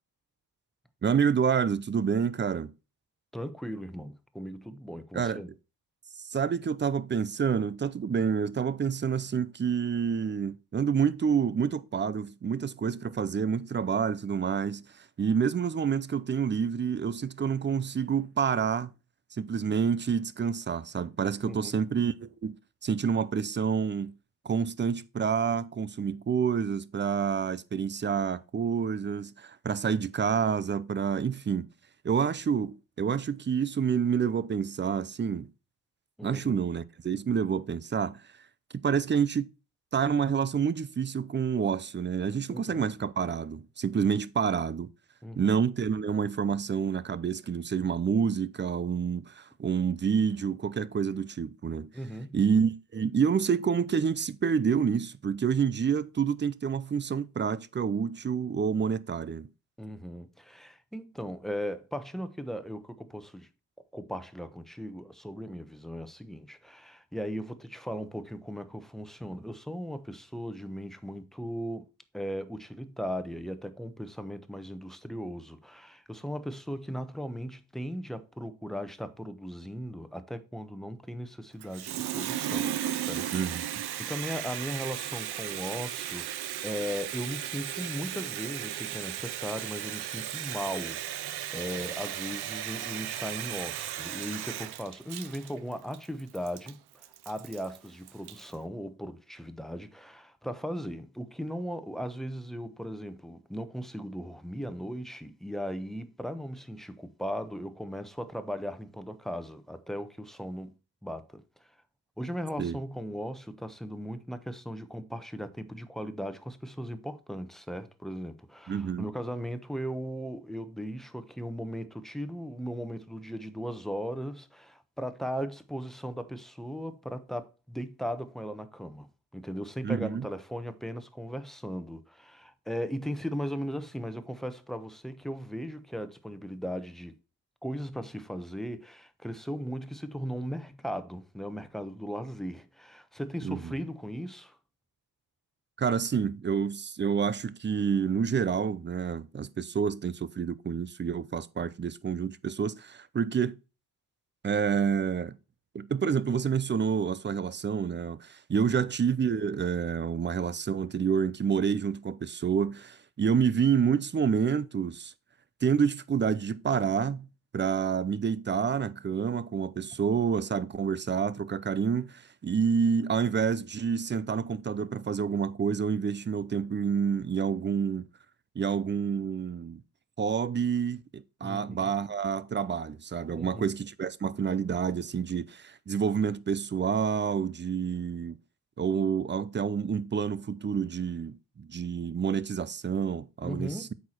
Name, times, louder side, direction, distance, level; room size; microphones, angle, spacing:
voice 1, 1.0-2.7 5.1-5.4 6.3-14.8 15.2-18.9 19.3-22.6 22.8-24.1 24.4-31.7 32.0-35.5 36.2-38.2 38.7-39.5 39.9-44.9 45.4-51.9 52.3-59.5 83.3-83.6 112.6-112.8 118.7-119.1 129.8-130.3 143.4-143.7 145.8-153.6 154.4-155.4 155.7-165.1 165.6-167.3 167.5-178.1 178.6-179.8 180.2-188.4 188.8-193.9, right 7 dB, 30° right, 0.5 m, -28 dB
voice 2, 3.3-5.5 21.4-21.8 36.2-36.6 42.5-42.9 45.2-45.6 51.9-52.4 59.8-63.5 63.9-71.9 72.1-83.3 84.0-110.7 111.0-111.4 112.2-137.1 137.6-144.6 158.5-158.9 181.4-181.9 183.3-183.7 193.4-193.9, equal, ahead, 1.0 m, -37 dB
Water tap faucet, 81.6-98.5, right 11 dB, 85° right, 0.7 m, -35 dB
8.2 x 4.8 x 4.4 m
cardioid pair, 85°, 38 cm